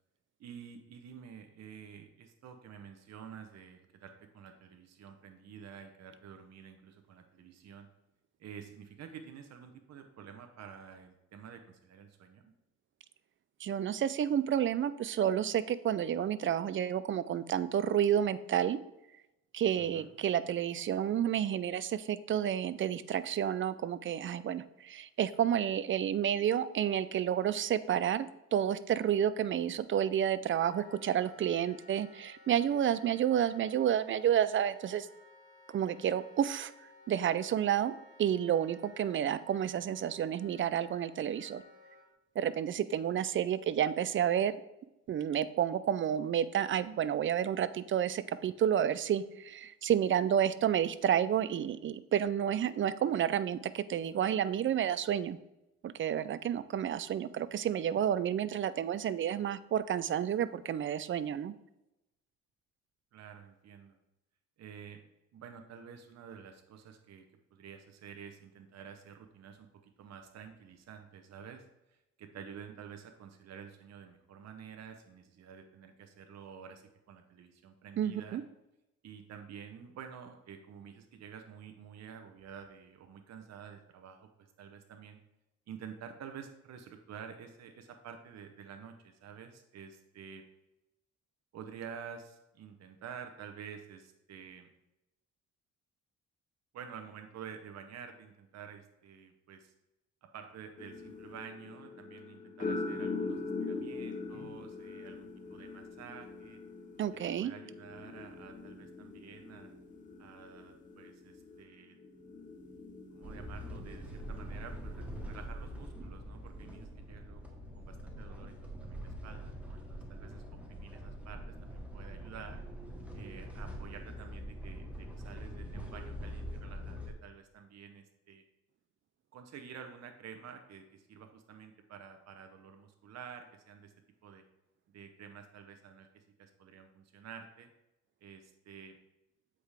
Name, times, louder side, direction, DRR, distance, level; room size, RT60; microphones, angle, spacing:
voice 1, 0.4-7.9 8.4-12.4 19.7-20.1 63.1-64.0 64.6-65.0 65.3-67.2 67.5-78.4 79.0-85.2 85.7-90.4 91.5-94.7 96.7-99.7 100.2-106.6 107.4-109.7 110.2-112.0 113.1-118.6 118.8-122.6 123.1-128.4 129.3-133.9 134.2-134.4 134.9-137.7 138.2-139.0, right 7 dB, 60° right, 6 dB, 0.8 m, -50 dB
voice 2, 13.6-18.8 19.5-35.1 35.7-36.7 37.1-37.9 38.2-41.6 42.4-44.5 45.1-55.4 55.8-61.5 78.0-78.4 107.0-107.5, right 9 dB, 40° right, 15 dB, 0.4 m, -30 dB
Wind instrument woodwind instrument, 30.6-42.0, left 2 dB, 75° left, 2.0 m, -57 dB
sound 1, 100.8-115.9 116.5-116.8, left 3 dB, 25° left, 1.2 m, -43 dB
sound 2, 113.2-127.1, equal, 5° right, 1.3 m, -44 dB
7.8 x 4.9 x 3.4 m, 0.92 s
cardioid pair, 90°, 30 cm